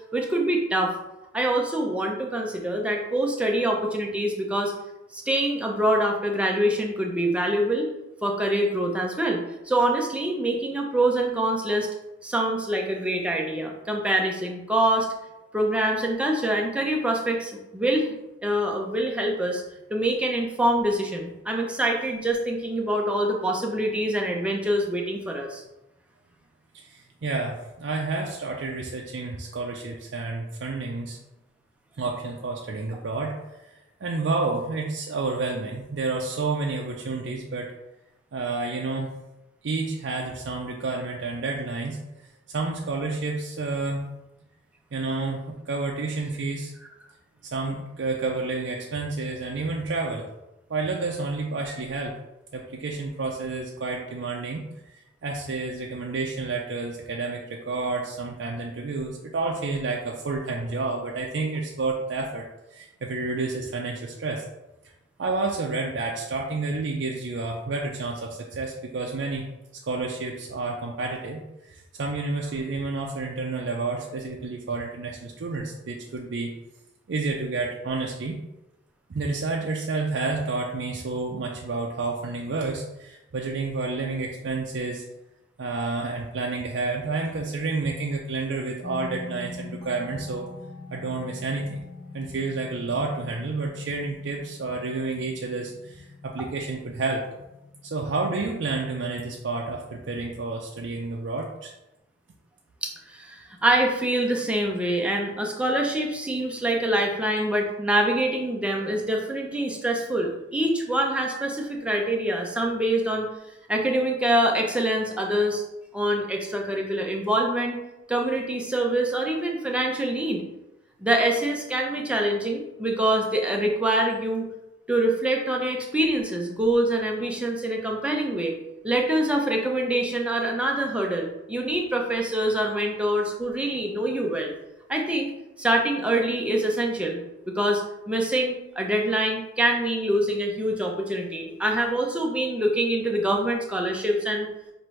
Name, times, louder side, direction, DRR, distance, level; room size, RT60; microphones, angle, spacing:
voice 1, 0.1-0.9 1.3-4.7 5.1-7.9 8.2-11.9 12.2-15.1 15.5-18.1 18.4-19.6 19.9-25.6 102.8-113.3 113.7-115.6 115.9-117.8 118.1-120.4 121.0-124.5 124.9-128.5 128.8-134.5 134.9-137.2 137.5-144.5, right 1 dB, 5° right, 0 dB, 0.6 m, -25 dB
voice 2, 26.7-31.2 32.0-33.4 34.0-37.7 38.3-39.2 39.6-44.0 44.9-46.7 47.4-50.3 50.7-52.2 52.5-62.4 62.7-64.4 65.2-69.5 69.7-76.5 77.1-78.4 79.1-85.0 85.6-90.5 90.9-91.8 92.1-97.2 97.8-101.7, right 3 dB, 65° right, -1 dB, 0.4 m, -30 dB
sound 1, 88.8-101.4, left 3 dB, 20° left, 0.9 m, -44 dB
5.8 x 2.6 x 3.2 m, 0.95 s
head